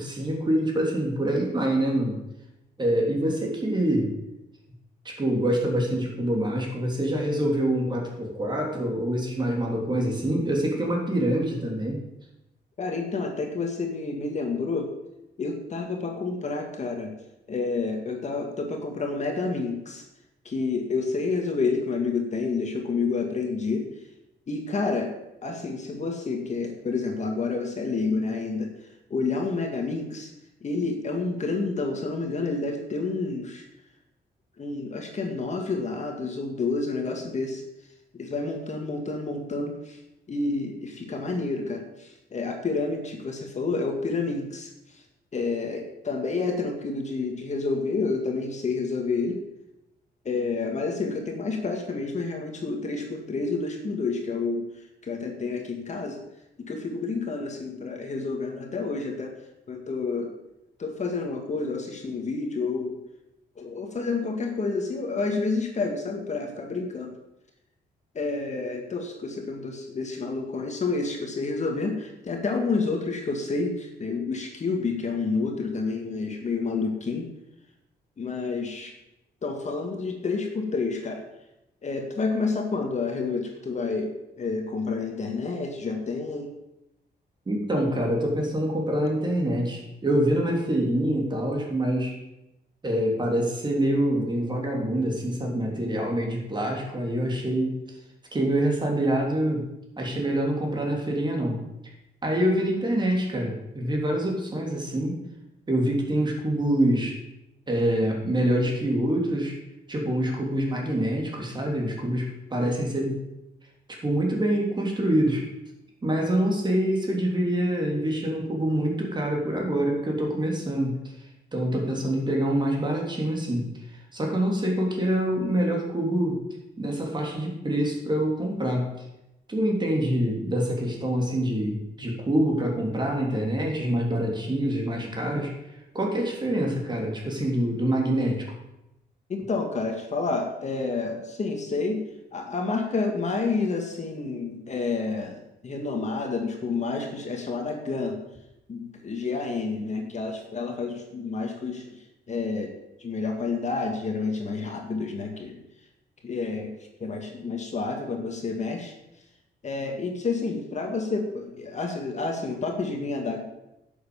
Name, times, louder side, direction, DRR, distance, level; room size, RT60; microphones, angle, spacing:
voice 1, 0.0-2.2 2.8-4.1 5.0-12.0 87.5-92.2 92.8-97.7 98.3-99.6 100.0-101.6 102.2-105.2 105.7-107.2 107.7-109.6 109.9-113.2 113.9-115.4 116.0-121.0 121.5-123.8 124.1-126.4 126.8-128.9 129.5-135.5 135.9-138.4, right 1 dB, 25° right, 0 dB, 3.4 m, -25 dB
voice 2, 12.8-14.9 15.4-17.1 17.5-20.0 20.5-23.9 24.5-25.1 25.4-28.7 29.1-30.3 30.6-33.7 34.6-37.6 38.1-40.0 40.3-45.0 45.3-49.4 50.3-54.6 55.0-56.2 56.7-59.3 59.7-60.3 60.8-63.0 63.6-67.1 68.1-77.3 78.2-78.9 79.4-81.2 81.8-84.1 84.4-86.5 139.3-142.0 142.3-145.4 145.6-148.2 148.7-152.7 153.0-155.6 156.2-156.7 157.0-158.9 159.6-163.4, left 4 dB, 40° left, 3 dB, 2.0 m, -29 dB
11.0 x 7.3 x 7.1 m, 0.89 s
cardioid pair, 120°, 18 cm